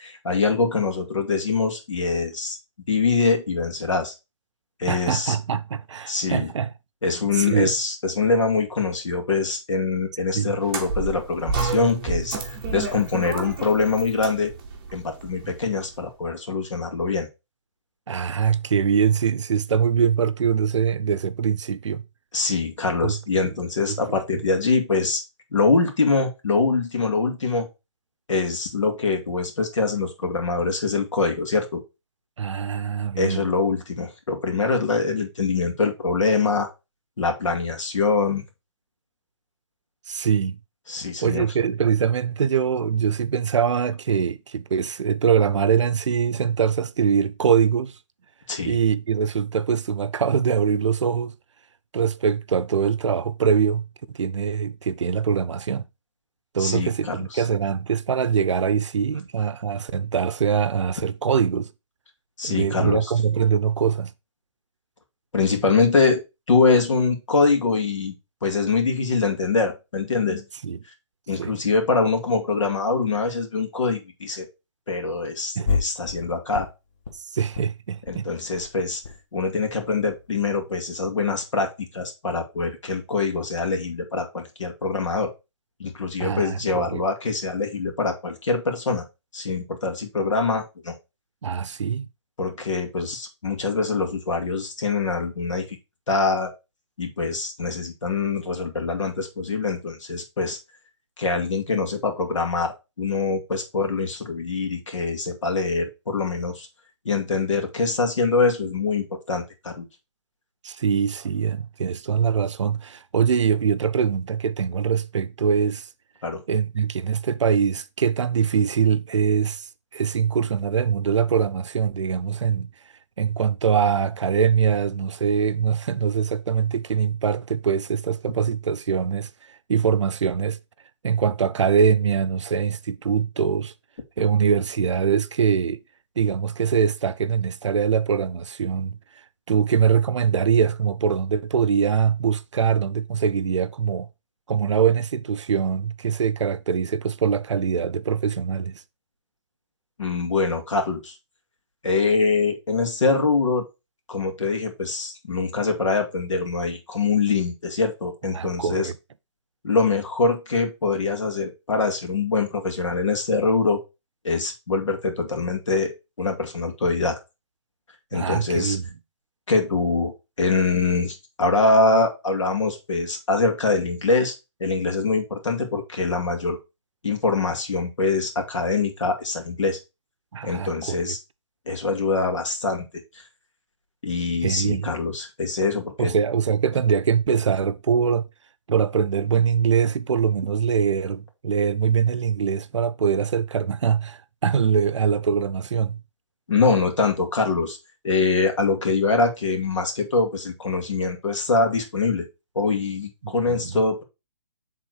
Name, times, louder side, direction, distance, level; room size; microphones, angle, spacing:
voice 1, 0.0-2.6 2.9-4.1 4.8-5.4 6.1-6.5 7.0-14.5 14.9-17.3 22.3-25.2 25.5-27.7 28.3-31.8 33.2-36.7 37.2-38.4 40.9-41.5 48.5-48.8 56.6-57.4 62.4-63.1 65.3-66.2 66.5-68.1 68.4-70.4 71.3-74.5 74.9-76.7 78.1-79.0 79.3-85.3 85.8-89.0 89.3-90.9 92.4-95.8 96.1-96.5 97.0-100.6 101.2-106.7 107.0-109.9 116.2-116.4 150.0-151.2 151.8-153.6 154.1-158.9 159.6-163.8 164.2-167.2 168.1-168.8 169.5-170.1 170.4-174.3 174.6-176.6 177.0-179.8 180.4-181.2 181.7-182.9 183.1-183.2 184.0-186.1 196.5-197.8 198.0-202.2 202.5-204.0, left 4 dB, 85° left, 2.2 m, -24 dB
voice 2, 4.9-6.7 7.3-7.7 10.3-10.5 18.1-22.0 23.0-23.2 23.4-23.5 23.9-24.0 24.3-24.4 32.4-33.5 40.1-40.6 41.2-48.0 48.6-51.3 51.9-55.9 56.5-61.7 62.4-64.1 70.6-70.8 71.4-71.6 75.6-75.7 77.3-78.3 86.2-87.0 91.4-92.1 110.6-115.9 116.5-119.7 119.9-122.7 123.2-130.6 131.0-133.7 134.2-135.8 136.2-139.0 139.5-144.1 144.5-148.8 158.3-158.9 168.1-168.8 180.3-181.2 184.4-184.9 186.0-188.3 188.7-196.0 203.2-203.8, right 7 dB, 75° right, 0.6 m, -23 dB
sound 1, 10.6-15.9, right 4 dB, 15° right, 0.8 m, -30 dB
sound 2, 75.7-76.3 76.5-77.2 77.5-77.7 77.9-78.1 78.4-79.2 79.5-80.4, left 4 dB, 35° left, 1.8 m, -30 dB
7.2 x 3.7 x 4.6 m
hypercardioid pair, 175°, 16 cm